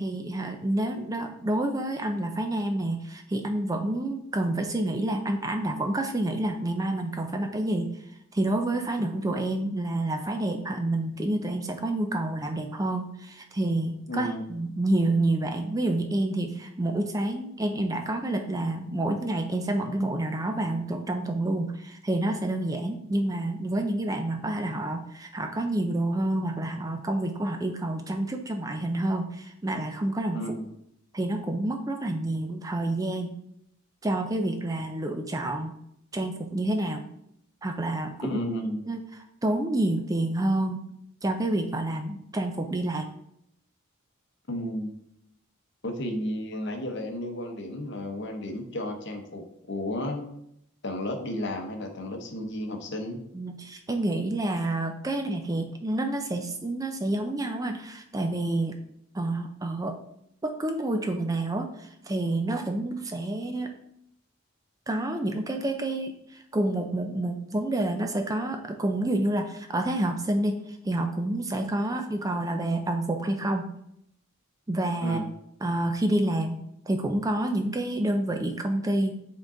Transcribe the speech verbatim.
Thì, à, nếu đó đối với anh là phái nam nè, thì anh vẫn cần phải suy nghĩ là anh anh đã vẫn có suy nghĩ là ngày mai mình cần phải mặc cái gì. Thì đối với phái nữ tụi em là là phái đẹp, hoặc mình, kiểu như, tụi em sẽ có nhu cầu làm đẹp hơn. Thì có Ừm. nhiều nhiều bạn, ví dụ như em thì mỗi sáng em em đã có cái lịch là mỗi ngày em sẽ mặc cái bộ nào đó vào tuần trong tuần luôn, thì nó sẽ đơn giản. Nhưng mà với những cái bạn mà có thể là họ họ có nhiều đồ hơn, hoặc là họ công việc của họ yêu cầu chăm chút cho ngoại hình hơn, mà lại không có đồng phục, Ừm. thì nó cũng mất rất là nhiều thời gian cho cái việc là lựa chọn trang phục như thế nào, hoặc là Ừm, cũng ừm, ừm. ơ, tốn nhiều tiền hơn cho cái việc, gọi là, trang phục đi làm. Ừm. Ủa thì nãy giờ là em nêu quan điểm là quan điểm cho trang phục của tầng lớp đi làm hay là tầng lớp sinh viên, học sinh? Ừm, em nghĩ là cái này thì nó nó sẽ s nó sẽ giống nhau á anh. Tại vì, ờ, ở bất cứ môi trường nào á, thì nó cũng sẽ có những cái cái cái cùng một một một vấn đề nó sẽ có ờ, cùng ví dụ như là ở thế hệ học sinh đi, thì họ cũng sẽ có yêu cầu là về đồng phục hay không. Và, Ừm. ờ, khi đi làm thì cũng có những cái đơn vị công ty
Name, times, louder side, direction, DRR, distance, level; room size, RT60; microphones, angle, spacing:
voice 1, 0.0-7.9 8.3-30.4 31.1-33.3 34.0-35.7 36.1-37.0 37.6-38.4 38.9-39.0 39.4-40.8 41.2-43.1 53.3-58.7 59.1-59.9 60.4-63.7 64.9-73.7 74.7-75.2 75.6-76.6 76.9-79.1, right 1 dB, 15° right, 5 dB, 0.4 m, -28 dB
voice 2, 14.1-14.4 30.3-30.7 38.2-38.9 44.5-44.9 45.8-50.3 50.8-53.2 75.0-75.3, left 1 dB, 50° left, 4 dB, 0.8 m, -33 dB
7.3 x 3.8 x 3.7 m, 0.76 s
head